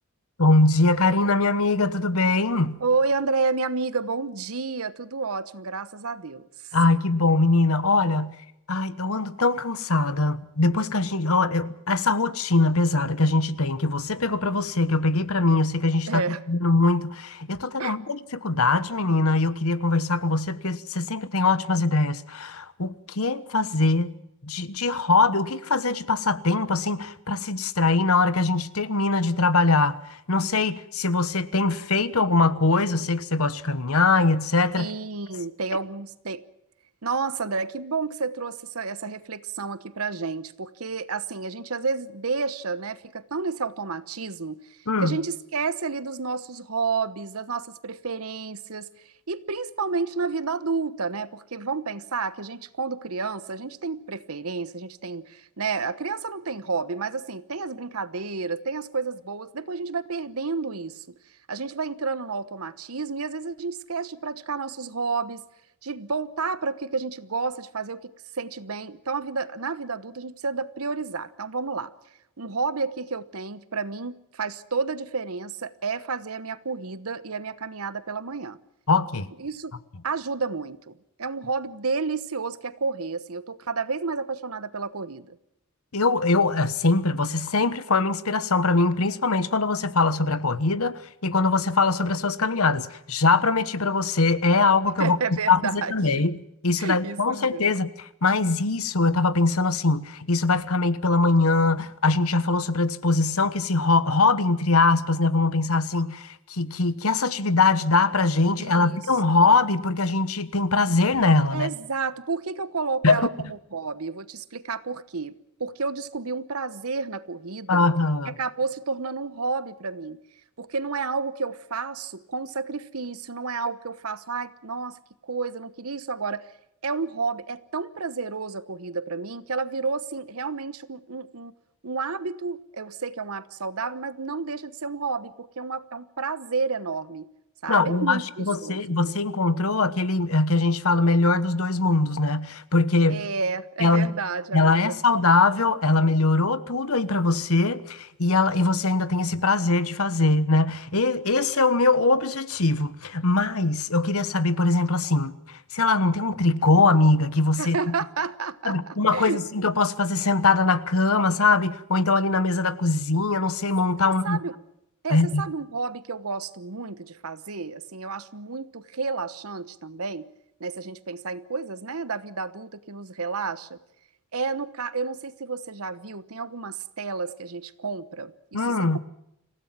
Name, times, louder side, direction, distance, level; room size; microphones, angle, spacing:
voice 1, 0.4-2.8 6.7-8.4 8.7-16.2 16.5-24.1 24.4-30.0 30.3-34.9 44.9-45.2 78.9-79.3 85.9-95.2 95.5-96.4 96.6-111.7 113.0-113.3 117.7-118.3 137.7-143.3 143.8-144.1 144.5-157.8 158.6-164.4 165.1-165.4 178.5-179.0, left 3 dB, 75° left, 1.2 m, -22 dB
voice 2, 2.8-6.7 16.1-16.4 17.8-18.0 34.8-36.4 37.0-44.6 45.0-61.2 61.5-65.4 65.8-71.9 72.4-78.6 79.4-79.7 80.0-85.4 95.0-96.2 96.8-97.7 108.6-109.0 111.5-117.9 118.2-120.2 120.6-126.4 126.8-131.5 131.8-137.3 137.6-138.8 143.1-145.0 157.6-159.4 164.0-164.6 165.0-170.3 170.6-173.8 174.3-179.0, right 4 dB, 80° right, 1.1 m, -30 dB
27.5 x 16.5 x 7.5 m
head